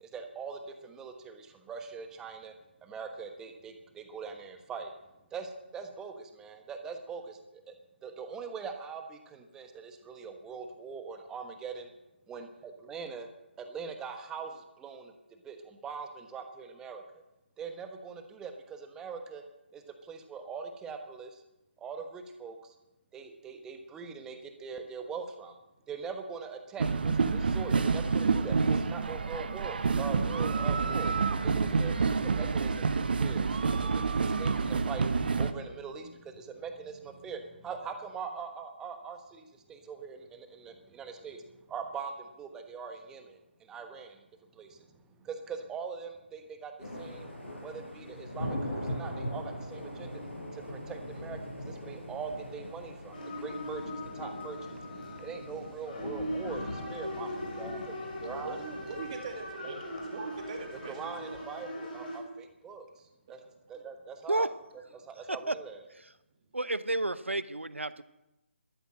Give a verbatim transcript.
is that all the different militaries from Russia, China, America, they they, they go down there and fight. That's that's bogus, man. That that's bogus. The, the only way that I'll be convinced that it's really a world war or an Armageddon when Atlanta Atlanta got houses blown to bits, when bombs been dropped here in America. They're never going to do that because America is the place where all the capitalists, all the rich folks, they they, they breed and they get their, their wealth from. They're never going to attack this sort. They're never going to do that because it's not their world war. It's our world war. It's a mechanism of fear. It's a fight over in the Middle East because it's a mechanism of fear. How, how come our, our, our, our cities and states over here in, in, in the United States are bombed and blew up like they are in Yemen, in Iran, and different places? Because because all of them, they, they got the same, whether it be the Islamic countries or not, they all got the same agenda to protect America because this is where they all get their money from. The great merchants, the top merchants. It ain't no real world war. It's fear mongering. The Quran, where do you get that information? Where do you get that information? The Quran and the Bible are, are fake books. That's that, that, that's how that's, that's how that's how we do that. Well, if they were fake, you wouldn't have to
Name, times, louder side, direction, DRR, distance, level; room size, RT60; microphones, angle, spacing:
voice 1, 0.0-2.5 2.8-4.9 5.3-7.7 8.0-11.9 12.3-13.3 13.6-15.1 15.4-17.0 17.6-19.4 19.7-21.4 21.8-22.7 23.1-25.5 25.9-31.1 31.4-41.4 41.7-44.2 44.5-44.9 45.2-47.3 47.6-50.1 50.5-53.8 54.1-58.6 60.8-63.4 63.7-64.5 64.9-65.8, right 5 dB, 10° right, 6 dB, 1.1 m, -42 dB
sound 1, 26.8-35.5, right 4 dB, 50° right, 1.1 m, -28 dB
sound 2, 46.8-59.2, equal, 70° left, 7.3 m, -41 dB
sound 3, 53.1-62.2, left 1 dB, 45° left, 5.3 m, -40 dB
voice 2, 57.9-61.5 63.3-63.5, right 4 dB, 35° right, 3 dB, 2.5 m, -42 dB
voice 3, 65.3-65.6 66.0-66.1 66.5-68.0, right 2 dB, 85° right, 15 dB, 1.0 m, -31 dB
13.0 x 12.5 x 7.6 m, 0.94 s
figure-of-eight pair, 150°, 6 cm